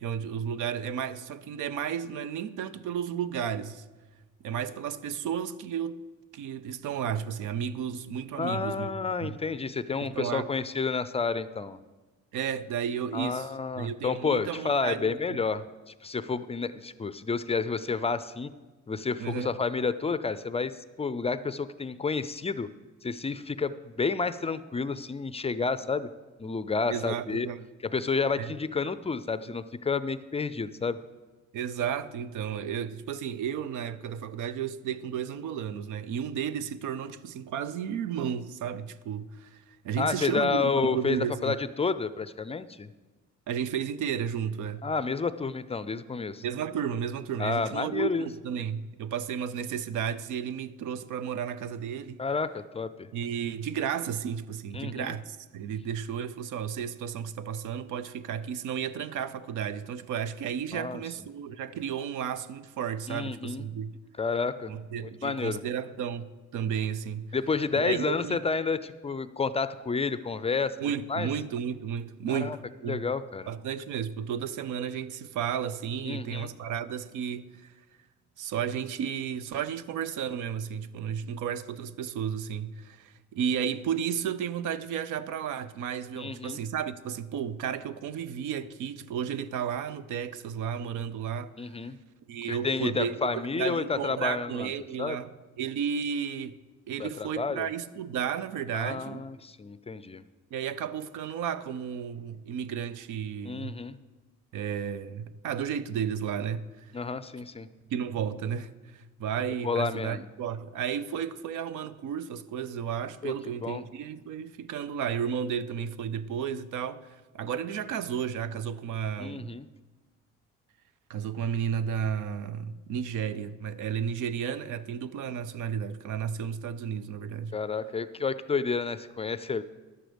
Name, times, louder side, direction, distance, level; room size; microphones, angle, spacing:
voice 1, 0.0-3.8 4.4-6.0 6.3-9.4 10.0-10.5 12.3-13.5 13.8-15.4 19.2-19.5 26.9-27.6 28.4-28.5 31.5-41.6 43.5-44.9 46.4-52.2 53.1-64.0 64.7-67.3 67.7-68.4 70.8-73.0 73.5-77.7 78.4-91.5 92.3-95.3 95.6-96.6 96.9-99.2 100.5-103.8 104.5-106.6 107.9-119.5 121.1-127.5, right 8 dB, 85° right, 0.6 m, -33 dB
voice 2, 8.4-11.8 13.1-18.5 18.9-22.7 23.0-26.1 26.4-27.5 27.8-31.0 40.0-42.9 44.8-46.4 47.4-48.3 52.2-53.1 54.7-55.2 60.7-61.0 63.1-63.7 64.2-64.7 65.0-65.6 67.3-70.8 71.1-71.3 72.3-72.6 72.9-73.5 76.0-76.5 86.2-86.6 91.6-92.0 92.5-94.7 95.0-95.2 97.0-97.7 98.7-100.2 103.4-104.0 106.9-107.7 109.6-110.3 113.2-113.3 113.6-113.8 119.2-119.7 127.5-129.6, left 4 dB, 20° left, 0.4 m, -30 dB
11.0 x 7.7 x 5.1 m
cardioid pair, 90°, 30 cm